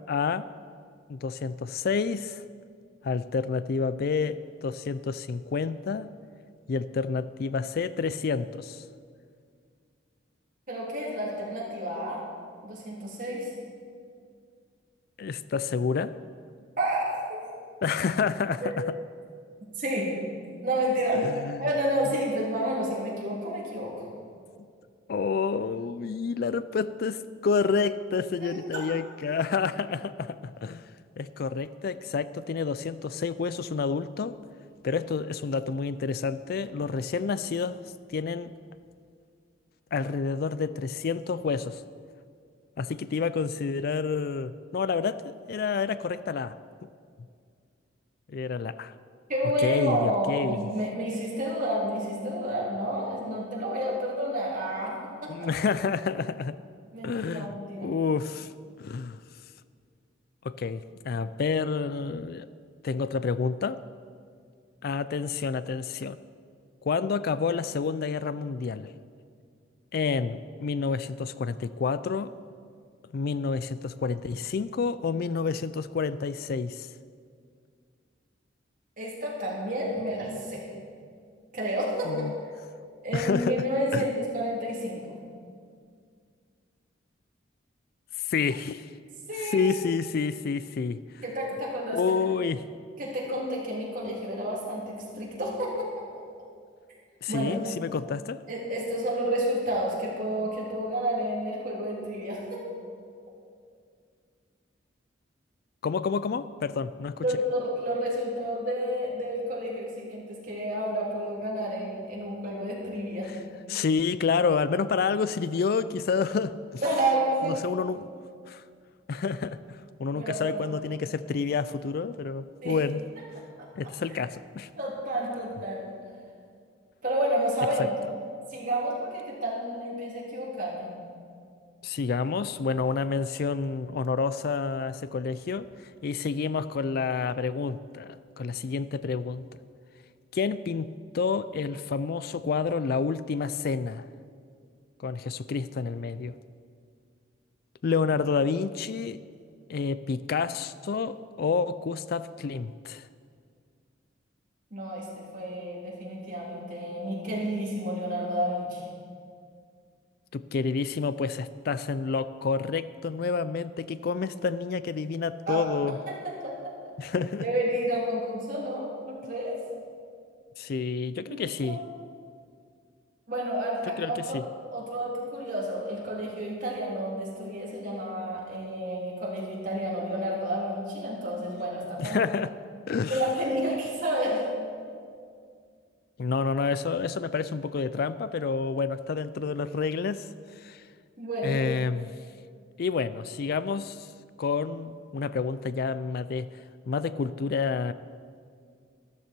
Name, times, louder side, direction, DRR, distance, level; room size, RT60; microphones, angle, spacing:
voice 1, 0.1-0.5 1.1-2.4 3.0-6.1 6.7-8.8 15.2-16.1 17.8-18.7 21.2-21.6 25.1-30.9 31.2-34.4 34.8-37.8 38.1-38.5 39.9-41.8 42.8-46.5 48.3-48.9 49.6-50.6 55.3-56.6 57.0-57.5 57.8-58.5 58.8-59.2 60.4-62.5 62.8-63.8 64.8-66.2 66.8-68.9 69.9-72.3 73.1-76.9 82.0-82.3 83.1-83.5 83.9-84.1 88.3-88.9 89.4-91.2 91.9-92.6 97.2-98.4 105.8-107.2 113.7-116.8 117.4-118.1 118.5-118.6 119.1-123.0 123.8-124.7 131.8-135.7 136.0-139.4 140.3-140.9 141.1-144.1 145.0-146.3 147.8-149.2 149.7-153.0 160.3-166.0 167.0-167.5 170.6-171.8 174.0-174.4 182.0-182.5 182.9-183.2 186.2-190.3 190.6-190.8 191.4-192.1 192.8-194.1 194.4-196.5 196.9-197.9, left 5 dB, 55° left, 16 dB, 0.4 m, -29 dB
voice 2, 10.7-12.2 12.6-13.5 16.8-17.5 18.6-18.7 19.8-20.1 20.6-21.2 21.6-23.9 28.4-28.8 49.3-54.9 55.2-55.5 56.9-57.9 79.0-80.6 81.5-82.1 83.0-85.0 89.3-89.8 91.2-92.1 93.0-95.9 97.3-97.6 98.5-102.6 107.2-113.3 116.8-117.7 120.1-120.7 122.6-122.8 124.8-125.8 127.0-127.9 128.5-130.9 154.7-155.1 155.3-158.8 165.5-165.6 166.4-166.5 167.4-169.5 171.3-171.4 171.6-171.8 173.3-174.4 174.7-182.2 183.1-184.4 191.2-191.6, equal, 45° right, -4 dB, 3.4 m, -30 dB
13.5 x 13.5 x 4.6 m, 2.1 s
head